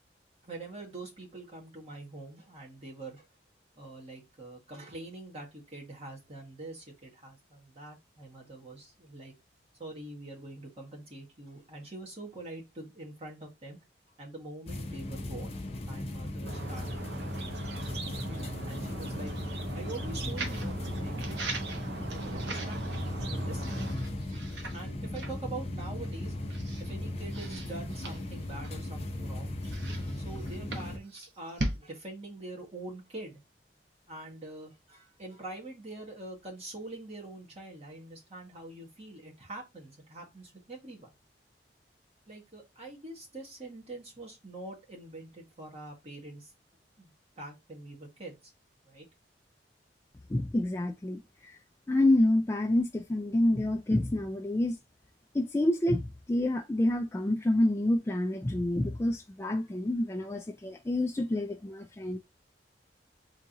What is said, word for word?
Whenever those people come to my home and they were uh, like uh, complaining that your kid has done this, your kid has done that, my mother was like, sorry, we are going to compensate you, and she was so polite to in front of them. And the moment they were born, my mother started weeping, and she was like, I always told you not to take this, but this happened, this happened. And if I talk about nowadays, if any kid has done something bad or something wrong, so their parents are defending their own kid, and uh, in private they are uh, consoling their own child. I understand how you feel. It happens. It happens with everyone. Like uh, I guess this sentence was not invented for our parents back when we were kids, right? Exactly. And you know, parents defending their kids nowadays, it seems like they are, they have come from a new planet to me, because back then when I was a kid, I used to play with my friend.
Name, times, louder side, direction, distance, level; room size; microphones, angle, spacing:
voice 1, 0.4-3.2 3.7-9.3 9.8-13.8 14.2-15.5 15.9-17.5 18.2-19.3 19.7-24.0 24.7-26.3 26.8-29.5 30.1-33.4 34.1-41.1 42.3-46.5 47.0-47.1 47.4-48.5 48.8-49.1, right 2 dB, 35° right, 1.7 m, -44 dB
Atmo Intercity, 14.7-31.0, left 1 dB, 35° left, 0.7 m, -37 dB
sound 1, 16.4-23.9, right 3 dB, 70° right, 0.6 m, -42 dB
sound 2, 20.4-20.7 21.2-23.2 23.6-24.9 25.1-25.3 25.9-26.0 26.5-26.9 27.3-29.0 29.6-31.8, right 2 dB, 90° right, 1.0 m, -39 dB
voice 2, 50.3-51.5 51.9-54.8 55.3-62.2, left 1 dB, 15° left, 0.3 m, -28 dB
3.6 x 2.9 x 3.7 m
head